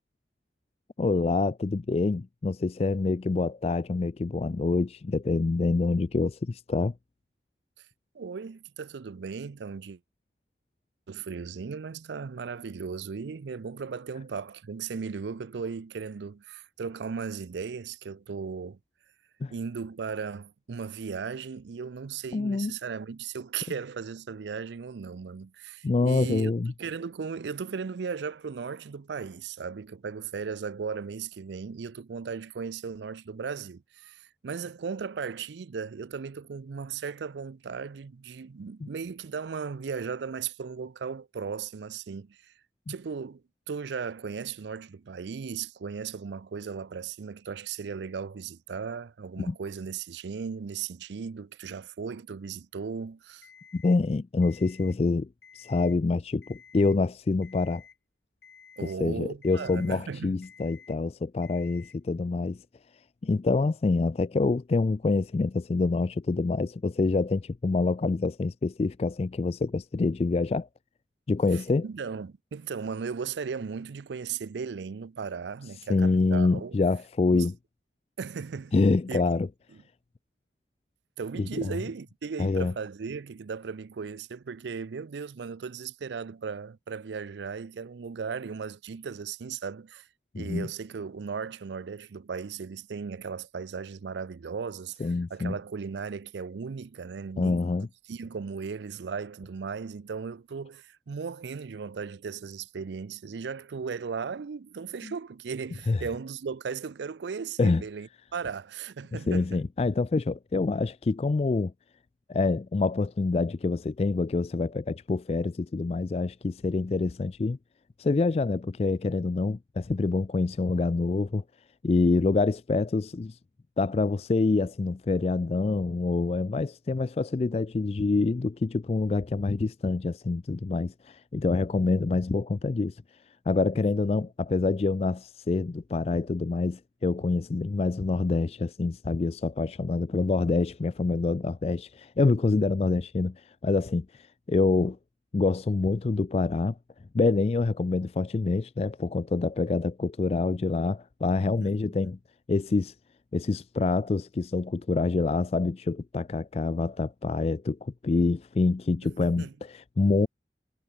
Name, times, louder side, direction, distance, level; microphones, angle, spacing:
voice 1, 1.0-6.9 19.4-19.5 22.3-22.7 25.8-26.7 38.8-38.9 49.4-49.5 53.7-55.3 55.5-57.8 58.8-62.6 63.2-70.7 71.3-71.8 75.9-77.5 78.7-79.5 81.4-81.5 82.4-82.7 90.3-90.7 95.0-95.5 97.4-97.9 105.9-106.0 107.6-107.8 109.3-111.7 112.3-117.6 118.0-121.4 121.8-123.4 123.8-145.0 145.3-146.7 147.1-152.2 152.5-152.9 153.3-160.3, left 3 dB, 35° left, 0.3 m, -26 dB
voice 2, 8.1-10.0 11.1-18.8 19.5-26.5 26.8-42.5 42.9-43.4 43.7-53.5 58.8-60.3 71.5-76.8 77.3-77.5 78.2-78.7 79.1-79.2 79.7-79.8 81.2-90.1 90.4-97.7 98.1-109.6 133.7-134.1 151.6-151.7 152.0-152.1 159.0-159.5, right 5 dB, 80° right, 0.5 m, -36 dB
Alarm, 53.4-54.0 54.4-55.0 55.4-56.0 56.4-57.0 57.4-58.0 58.4-59.0 59.4-60.0 60.4-61.0 61.4-62.0, left 7 dB, 80° left, 3.5 m, -53 dB
head